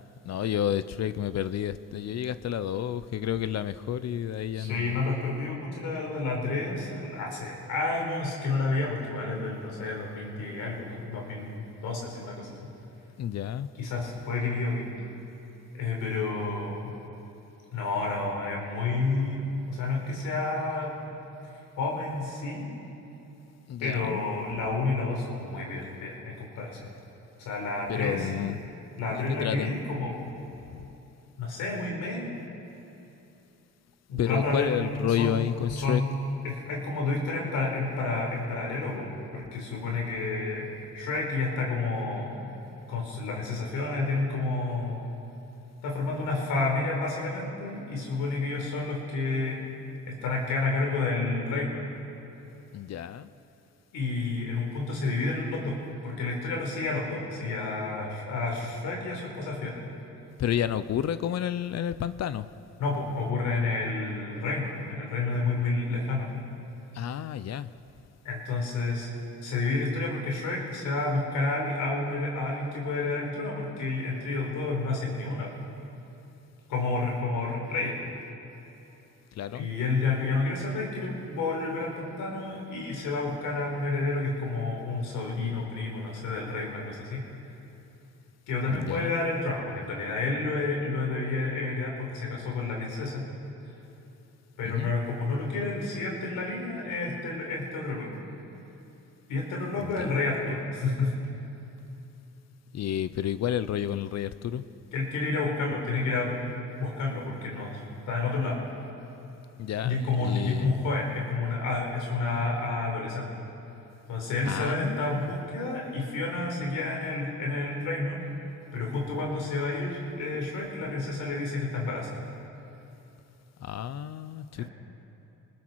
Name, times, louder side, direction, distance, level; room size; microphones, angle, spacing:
voice 1, 0.2-5.0 13.2-13.7 23.7-24.2 27.9-28.6 29.1-29.7 30.6-30.9 34.2-36.0 52.7-53.3 60.4-62.5 66.9-67.7 79.3-79.7 88.7-89.2 94.6-94.9 99.8-99.9 102.7-104.7 109.6-110.8 114.4-115.3 123.6-124.7, left 10 dB, 60° left, 0.7 m, -31 dB
voice 2, 4.5-12.7 13.8-14.9 15.7-16.9 17.7-21.0 21.8-22.7 23.8-26.8 27.4-28.3 29.0-30.2 31.4-32.3 34.1-34.7 35.2-35.3 35.7-36.1 36.4-40.7 40.9-42.5 42.9-45.1 45.8-49.6 50.1-51.8 53.9-59.8 62.8-66.3 68.2-69.1 69.4-75.5 76.7-77.9 79.5-87.2 88.5-93.3 94.6-98.3 99.3-101.1 104.9-106.4 106.8-107.8 108.1-108.6 109.8-113.3 114.1-118.2 118.7-122.2 124.6-124.7, left 3 dB, 90° left, 4.9 m, -30 dB
28.0 x 20.0 x 4.7 m
cardioid pair, 90°, 30 cm